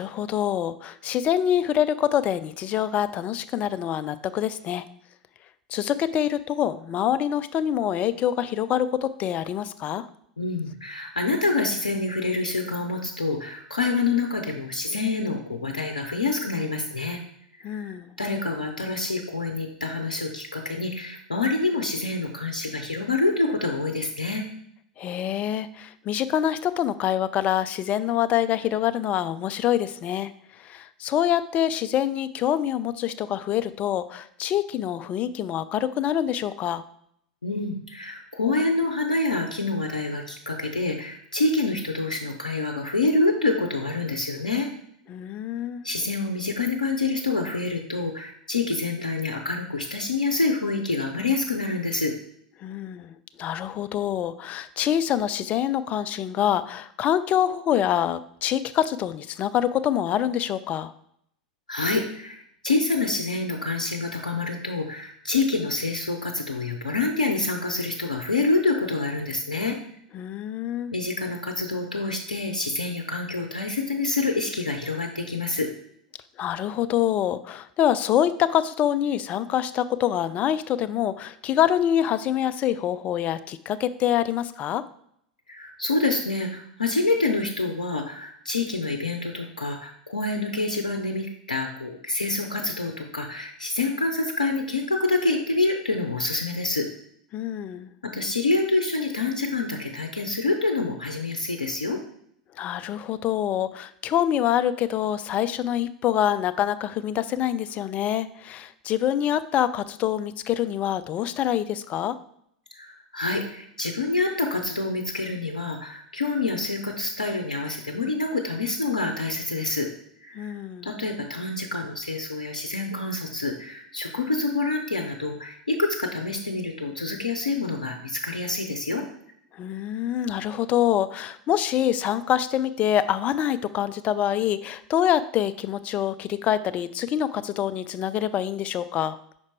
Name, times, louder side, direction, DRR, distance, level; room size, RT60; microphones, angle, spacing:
voice 1, 0.0-4.9 5.7-10.1 17.6-18.1 25.0-36.8 45.1-45.9 52.6-60.9 70.1-70.9 76.4-84.8 97.3-97.9 102.6-112.2 120.3-120.9 129.5-139.2, left 10 dB, 35° left, 13 dB, 0.4 m, -25 dB
voice 2, 10.4-17.2 17.6-24.5 37.4-44.7 45.8-52.1 61.7-69.8 70.9-75.7 85.5-96.9 98.0-102.0 112.7-119.9 120.2-129.0, left 3 dB, 85° left, 3 dB, 0.6 m, -27 dB
6.0 x 4.4 x 4.4 m, 0.69 s
figure-of-eight pair, 90°, 4 cm